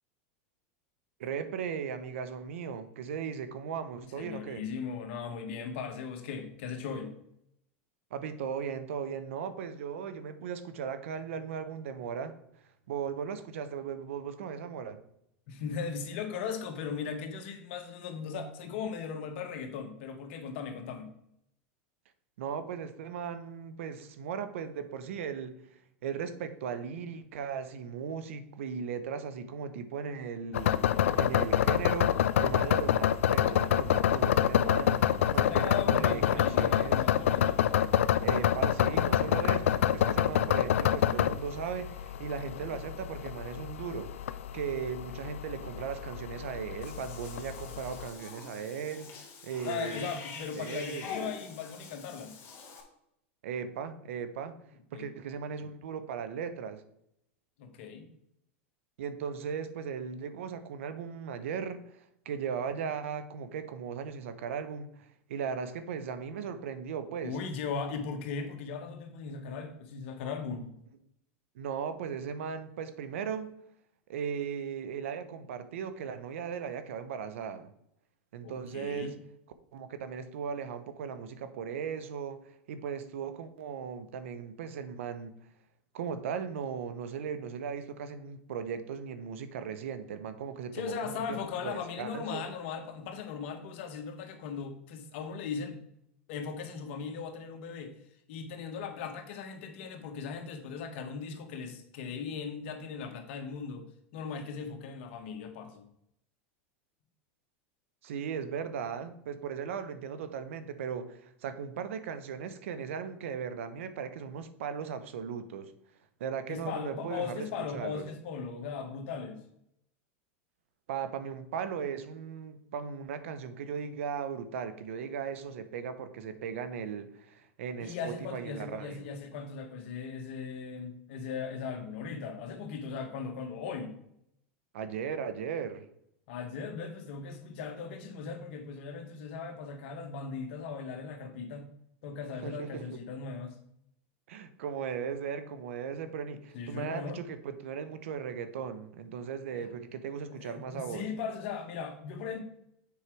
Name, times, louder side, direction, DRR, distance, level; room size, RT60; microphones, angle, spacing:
voice 1, 1.2-4.6 8.1-12.4 12.9-15.0 22.4-25.6 26.0-37.0 38.2-50.1 50.6-51.1 53.4-54.5 54.9-56.8 59.0-67.4 71.5-73.5 74.1-77.7 78.3-79.2 79.7-82.4 82.7-85.3 85.9-92.4 108.0-115.7 116.2-117.5 117.7-118.1 120.9-129.1 134.7-135.9 142.4-143.0 144.3-151.1, right 7 dB, 80° right, 11 dB, 0.8 m, -37 dB
voice 2, 4.1-7.1 15.5-21.1 35.4-37.8 49.6-52.4 54.9-55.1 57.6-58.1 67.2-70.7 78.4-79.2 90.7-95.9 96.3-98.0 98.3-105.8 116.5-119.4 127.8-133.9 136.3-141.7 142.0-143.5 146.5-147.2 149.5-149.7 150.4-152.4, left 6 dB, 65° left, 6 dB, 1.4 m, -38 dB
sound 1, 30.5-48.1, left 10 dB, 90° left, 0.4 m, -27 dB
Cat / Bathtub (filling or washing), 46.8-52.8, left 5 dB, 40° left, 1.9 m, -45 dB
7.1 x 4.9 x 4.6 m, 0.75 s
supercardioid pair, 120°, 7 cm